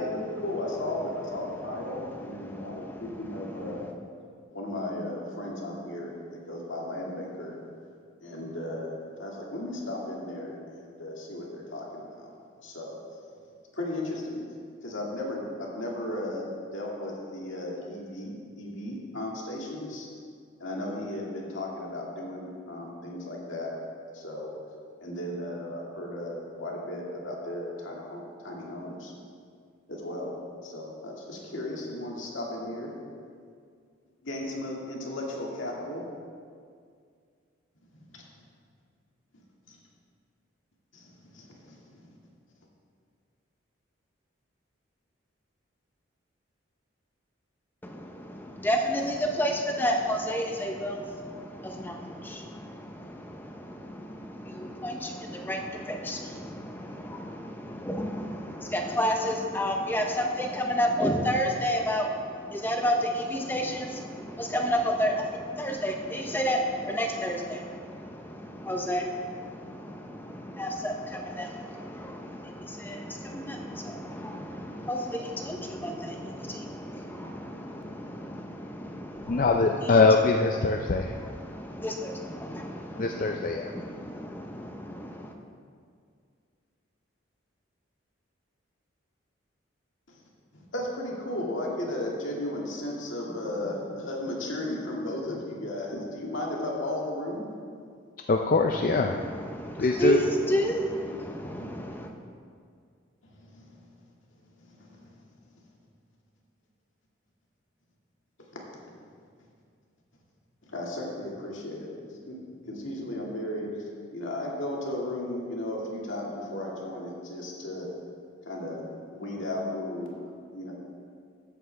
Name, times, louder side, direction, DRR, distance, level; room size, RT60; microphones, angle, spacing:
voice 1, 0.0-3.9 4.5-7.6 8.2-12.3 12.6-13.0 13.7-14.5 14.8-20.1 20.6-23.7 24.1-24.5 25.0-29.1 29.9-30.3 30.6-32.9 34.2-36.0 38.1-38.2 39.7-39.8 40.9-42.1 90.1-90.2 90.5-97.5 101.4-101.7 103.3-103.9 104.6-105.2 110.6-111.9 112.3-112.4 112.7-113.7 114.1-117.9 118.5-118.8 119.1-120.1 120.5-120.7, left 1 dB, 75° left, -2 dB, 2.0 m, -35 dB
voice 2, 1.5-3.9 47.8-80.0 80.6-85.3 98.7-102.1, equal, 10° left, 2 dB, 0.7 m, -32 dB
voice 3, 79.3-81.1 83.0-83.7 98.3-99.2 99.8-100.2, left 3 dB, 40° left, 3 dB, 0.4 m, -23 dB
14.0 x 8.4 x 3.3 m, 2.2 s
head